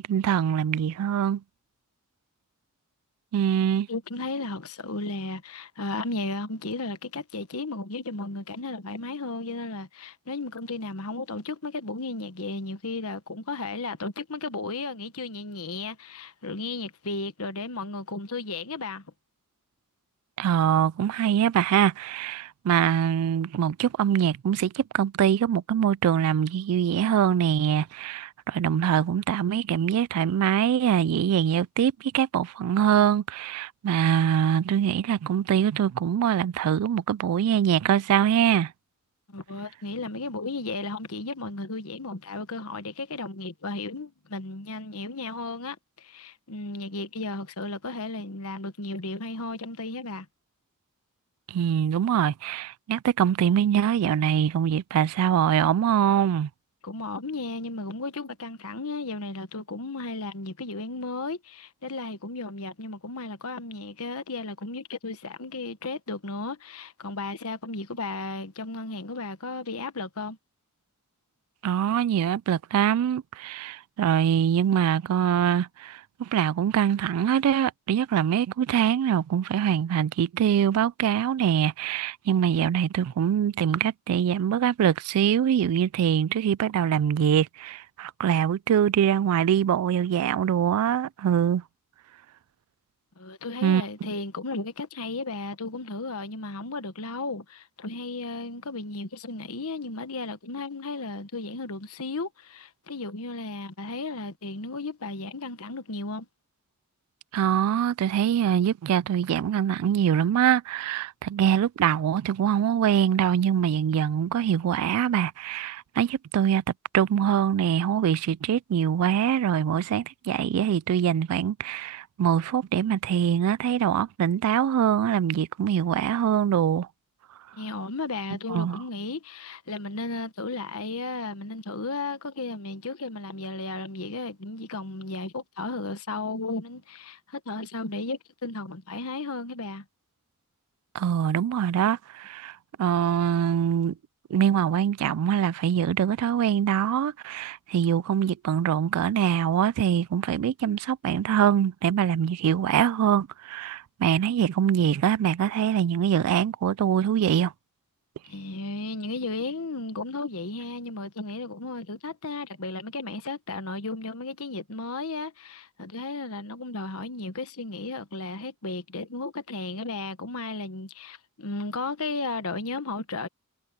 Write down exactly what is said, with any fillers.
tinh thần làm gì hơn. Ừm. Mình cũng thấy là thật sự là, ờ, âm nhạc hông chỉ là cái cách giải trí mà còn giúp cho mọi người cảm thấy là thoải mái hơn, cho nên là nếu như mà công ty nào mà hông có tổ chức mấy cái buổi nghe nhạc vậy thì nhiều khi là cũng có thể là tổ chức mấy cái buổi, ơ, nghỉ trưa nhẹ nhẹ, rồi nghe nhạc Việt rồi để mọi người cùng thư giãn á bà. Ờ, cũng hay á bà ha. Mà một chút âm nhạc cũng sẽ giúp công ty có một cái môi trường làm việc vui vẻ hơn nè. Rồi đồng thời cũng tạo mấy cảm giác thoải mái, à, dễ dàng giao tiếp với các bộ phận hơn. Mà tôi nghĩ là công ty của tôi cũng ờ, làm thử một cái buổi nghe nhạc coi sao ha. Ờ, nghĩ là mấy cái buổi như vậy là hông chỉ giúp mọi người thư giãn mà còn tạo ra cơ hội để các cái đồng nghiệp, ờ, hiểu mình nhanh hiểu nhau hơn á. Ừm, nhạc Việt bây giờ thực sự là có thể là làm được nhiều điều hay ho trong ty á bà. Ừ, đúng rồi. Nhắc tới công ty mới nhớ dạo này công việc bà sao rồi, ổn không? Cũng ổn nha, nhưng mà cũng có chút là căng thẳng á, dạo này là tôi cũng hay làm nhiều cái dự án mới, deadline thì cũng dồn dập nhưng mà cũng may là có âm nhạc á, ít ra là cũng giúp cho tôi giảm cái stress được nữa. Còn bà sao, công việc của bà trong ngân hàng của bà có bị áp lực không? Có nhiều áp lực lắm. Rồi nhưng mà con lúc nào cũng căng thẳng hết á. Nhất là mấy cuối tháng nào cũng phải hoàn thành chỉ tiêu, báo cáo nè. Nhưng mà dạo này tôi cũng tìm cách để giảm bớt áp lực xíu. Ví dụ như thiền trước khi bắt đầu làm việc. Hoặc là buổi trưa đi ra ngoài đi bộ dạo dạo đồ á. Ừ. Ừ, tôi thấy Ừ. là thiền cũng là một cái cách hay á bà, tôi cũng thử rồi nhưng mà không có được lâu. Tôi hay ờ, có bị nhiều cái suy nghĩ á, nhưng mà ít ra là cũng thấy, thấy là thư giãn hơn được một xíu. Ví dụ như là bà thấy là thiền nó có giúp bà giảm căng thẳng được nhiều không? Đó, tôi thấy à, giúp cho tôi giảm căng thẳng nhiều lắm á. Thật ra lúc đầu á, tôi cũng không có quen đâu nhưng mà dần dần cũng có hiệu quả á bà. Nó giúp tôi à, tập trung hơn nè, không có bị stress nhiều quá. Rồi mỗi sáng thức dậy á, thì tôi dành khoảng mười phút để mà thiền á, thấy đầu óc tỉnh táo hơn á, làm việc cũng hiệu quả hơn đồ. Nghe ổn mà bà, tôi Ờ. là cũng nghĩ là mình nên ờ, thử lại á, mình nên thử á, có khi là mình trước khi mà làm giờ giờ làm việc á, cũng chỉ còn vài phút thở thật sâu, đến hít thở sâu để giúp cho tinh thần mình thoải mái hơn cái bà. Ờ đúng rồi đó. Ờ, nhưng mà quan trọng á là phải giữ được cái thói quen đó. Thì dù công việc bận rộn cỡ nào á, thì cũng phải biết chăm sóc bản thân để mà làm việc hiệu quả hơn. Mà nói về công việc á, bà có thấy là những cái dự án của tôi thú vị không? À, những cái dự án cũng thú vị ha, nhưng mà tôi nghĩ là cũng hơi thử thách á, đặc biệt là mấy cái mảng sáng tạo nội dung cho mấy cái chiến dịch mới á. Rồi tôi thấy là nó cũng đòi hỏi nhiều cái suy nghĩ thật là khác biệt để thu hút khách hàng á bà. Cũng may là ừm, có cái ờ, đội nhóm hỗ trợ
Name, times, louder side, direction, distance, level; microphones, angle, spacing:
voice 1, 0.0-1.4 3.3-3.9 20.4-38.7 51.5-56.5 71.6-91.6 93.6-93.8 107.3-116.6 116.9-126.9 128.5-128.8 140.9-144.0 144.3-157.5, right 9 dB, 75° right, 0.3 m, -23 dB
voice 2, 3.9-19.0 39.3-50.3 56.8-70.4 93.2-106.3 127.6-139.8 158.3-173.3, left 3 dB, 75° left, 1.3 m, -34 dB
head